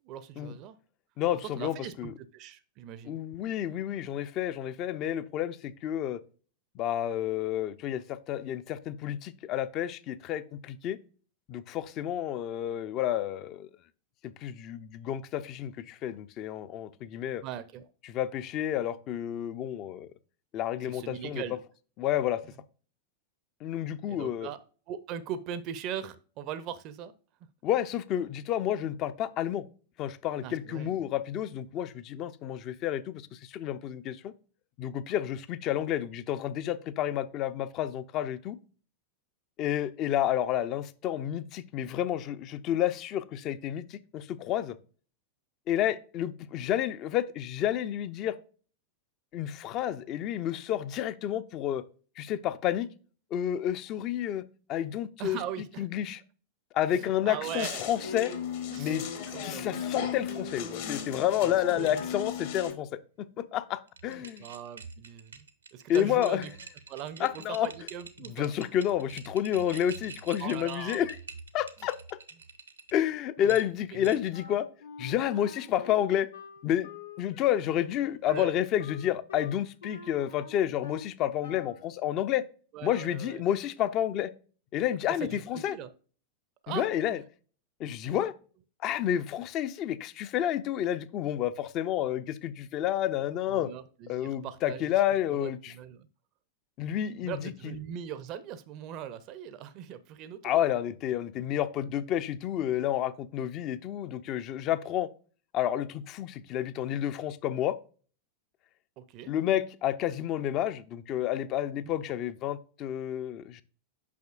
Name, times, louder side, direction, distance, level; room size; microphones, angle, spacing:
voice 1, 0.0-0.8 1.4-3.2 17.4-17.9 20.9-21.6 24.1-24.6 24.9-27.1 30.4-31.0 55.2-55.9 56.9-57.9 58.7-59.0 59.2-60.1 61.4-62.1 64.1-65.5 65.7-66.5 66.9-68.5 70.4-71.0 73.4-73.6 73.9-74.2 78.3-78.5 82.7-83.4 85.2-85.9 86.6-86.9 88.1-88.2 93.5-94.9 95.3-96.1 97.2-100.6 109.0-109.3, right 9 dB, 40° right, 0.6 m, -40 dB
voice 2, 1.2-2.1 3.1-6.2 6.7-11.0 11.5-13.7 14.2-17.4 18.0-20.1 20.5-21.4 22.0-22.4 23.6-24.5 27.6-29.6 30.0-34.3 34.8-38.6 39.6-44.8 45.7-48.4 49.3-51.8 52.2-52.9 53.3-54.4 54.7-55.4 55.8-56.2 56.7-58.3 58.8-59.1 59.4-62.9 63.2-64.4 65.9-66.5 67.2-67.7 68.3-71.2 71.5-72.0 72.9-74.7 75.0-76.3 76.6-76.9 77.2-82.4 82.8-84.3 84.7-85.7 86.7-87.2 87.8-88.3 88.8-93.7 94.1-95.7 96.8-97.7 100.4-105.1 105.5-107.8 109.3-113.6, left 11 dB, 35° left, 0.6 m, -30 dB
Dark Stringz, 57.4-62.7, left 7 dB, 55° left, 1.4 m, -36 dB
sound 1, 63.9-73.0 73.5-74.4, right 5 dB, 75° right, 0.9 m, -47 dB
Wind instrument woodwind instrument, 74.3-81.1 81.4-81.9, left 5 dB, 75° left, 1.5 m, -48 dB
8.4 x 6.0 x 2.4 m
figure-of-eight pair, 90°, 0 cm